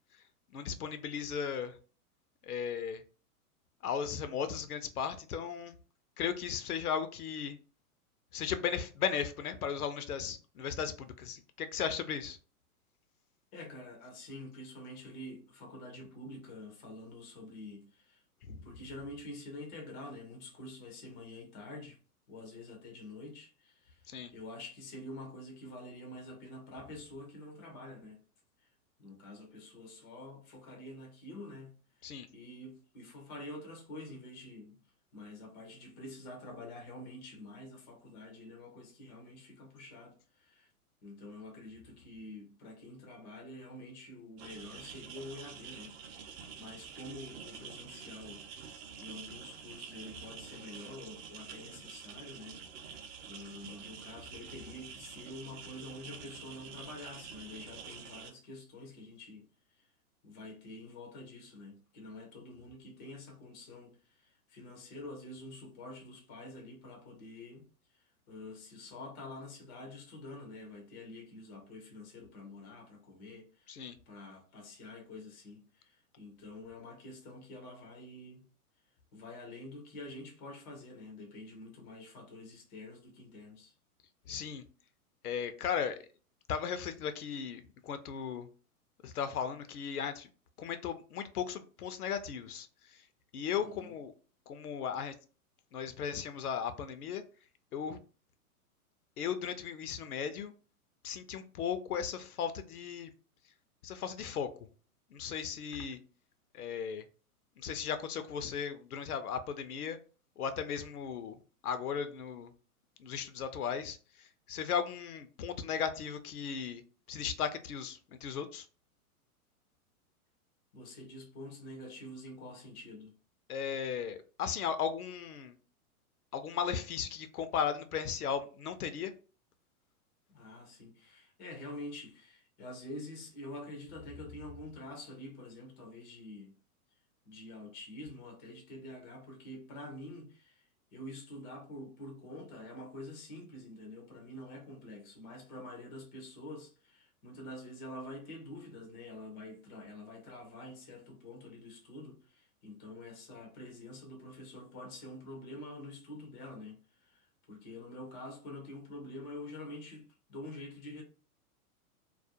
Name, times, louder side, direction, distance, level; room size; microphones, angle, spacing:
voice 1, 0.5-1.7 2.4-3.0 3.8-5.8 6.2-7.6 8.3-12.4 18.4-18.6 24.1-24.3 32.0-32.3 73.7-74.0 84.3-84.6 85.2-86.0 86.5-88.5 89.0-90.3 90.6-92.7 93.3-94.1 94.5-95.1 95.7-97.2 97.7-98.0 99.2-100.5 101.0-103.1 103.8-104.5 105.1-106.0 106.5-107.0 107.6-110.0 110.4-112.5 113.0-116.8 117.1-118.7 123.5-125.5 126.3-129.1, left 7 dB, 85° left, 0.6 m, -36 dB
voice 2, 13.5-22.0 22.3-28.2 29.0-31.8 32.3-34.8 35.1-40.7 41.0-48.4 49.0-59.5 60.2-67.7 67.9-78.5 79.1-83.7 93.6-93.9 120.7-123.2 130.3-136.5 137.3-161.0, left 1 dB, 15° left, 0.3 m, -47 dB
sound 1, 44.4-58.3, right 6 dB, 45° right, 0.5 m, -48 dB
2.4 x 2.1 x 2.7 m
hypercardioid pair, 115°, 44 cm